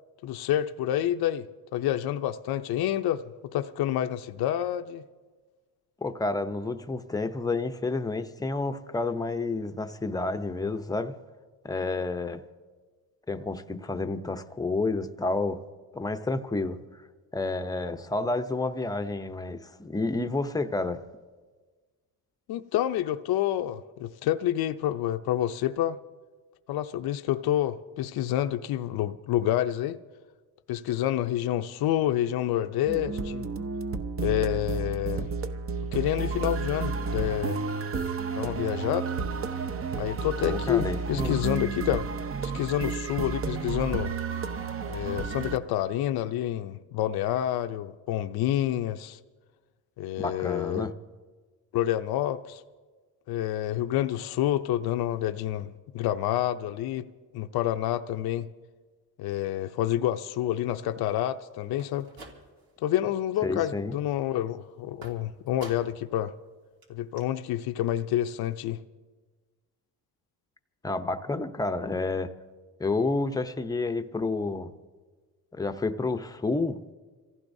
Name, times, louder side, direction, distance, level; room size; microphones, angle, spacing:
voice 1, 0.2-1.5 1.7-5.0 22.5-26.0 26.7-30.0 30.7-33.5 34.2-35.3 35.9-37.6 38.3-39.1 40.0-42.1 42.4-44.1 44.9-49.2 50.0-50.9 51.7-52.6 53.3-58.5 59.2-62.1 62.8-66.3 66.9-68.8, left 12 dB, 75° left, 0.6 m, -28 dB
voice 2, 6.0-11.1 11.6-12.4 13.3-15.6 15.9-17.0 17.3-21.0 40.4-41.4 50.2-50.9 63.4-63.9 70.8-72.3 72.8-74.7 75.5-76.8, left 3 dB, 10° left, 0.6 m, -30 dB
sound 1, 32.9-45.6, right 4 dB, 35° right, 0.7 m, -31 dB
sound 2, 61.7-62.8 63.2-63.7 65.0-66.1 66.5-66.6 66.8-66.9 67.2-67.3, right 3 dB, 65° right, 2.6 m, -49 dB
27.0 x 15.0 x 2.7 m
cardioid pair, 120°, 37 cm